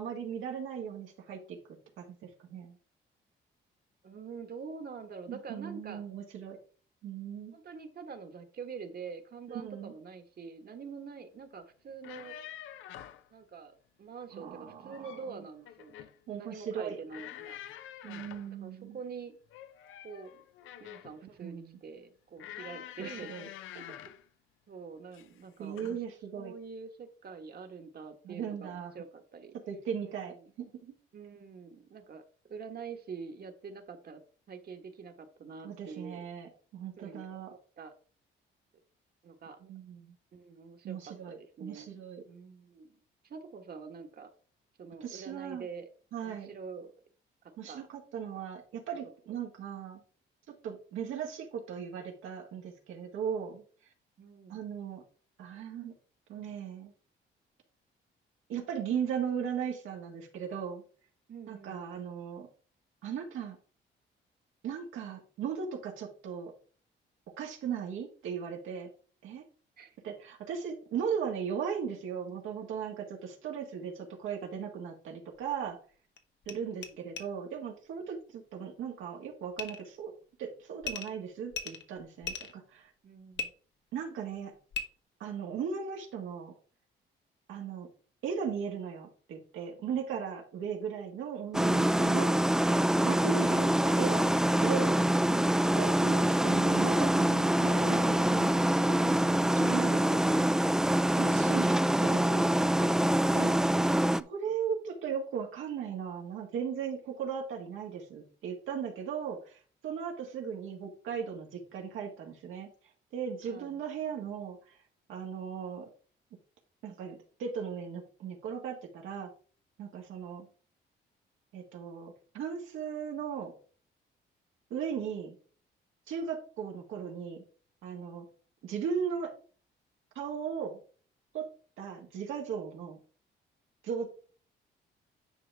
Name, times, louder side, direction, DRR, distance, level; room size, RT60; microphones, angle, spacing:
voice 1, 0.0-1.6 2.0-2.8 5.3-6.6 7.0-7.6 9.5-9.9 14.3-15.1 16.3-17.0 18.0-19.0 21.2-21.8 23.0-23.5 23.7-23.9 25.6-26.5 28.3-28.9 29.7-30.9 35.6-37.5 39.7-40.1 40.8-42.2 45.0-45.7 46.1-46.5 47.6-50.0 50.5-53.6 54.5-55.0 55.4-55.9 56.3-56.9 58.5-60.8 61.5-62.5 63.0-63.6 64.6-66.5 67.4-68.9 69.2-69.4 70.0-75.8 76.5-80.1 80.4-82.9 83.9-84.5 85.2-86.5 87.5-87.9 88.2-92.4 92.7-94.3 94.6-95.0 95.7-100.8 101.1-102.5 102.8-102.9 103.3-103.6 104.3-112.7 113.1-114.8 115.1-115.9 116.8-119.3 119.8-120.5 121.5-123.5 124.7-125.3 126.1-127.4 127.8-128.3 128.6-129.3 130.2-130.8 131.3-131.5 131.8-133.0 133.8-134.1, right 7 dB, 85° right, 0 dB, 1.6 m, -37 dB
voice 2, 4.0-6.0 7.5-12.4 13.3-13.7 14.0-17.6 18.6-19.4 20.0-20.4 20.8-23.3 24.7-26.0 26.3-29.6 30.0-30.5 31.1-32.2 32.5-34.2 34.5-36.2 37.0-37.9 39.2-39.6 40.3-42.0 42.2-43.0 43.2-44.3 44.8-45.9 46.2-46.9 47.7-47.9 54.2-54.6 61.3-61.8 69.8-70.0 76.5-77.0 83.0-83.5 113.4-113.8, right 5 dB, 50° right, 6 dB, 1.4 m, -46 dB
sound 1, 11.9-13.3 14.7-15.3 15.7-16.2 17.1-18.5 19.5-21.2 22.4-24.2 25.1-25.4 25.8-26.0, left 11 dB, 85° left, 0.6 m, -47 dB
sound 2, 75.3-75.4 76.2-76.3 76.4-76.5 76.8-76.9 77.2-77.3 79.6-79.8 80.8-81.1 81.5-82.5 83.4-83.5 84.7-84.8, left 5 dB, 65° left, 1.3 m, -37 dB
sound 3, 91.5-104.2, right 1 dB, 5° right, 0.4 m, -25 dB
10.0 x 4.9 x 3.4 m, 0.41 s
cardioid pair, 90°, 20 cm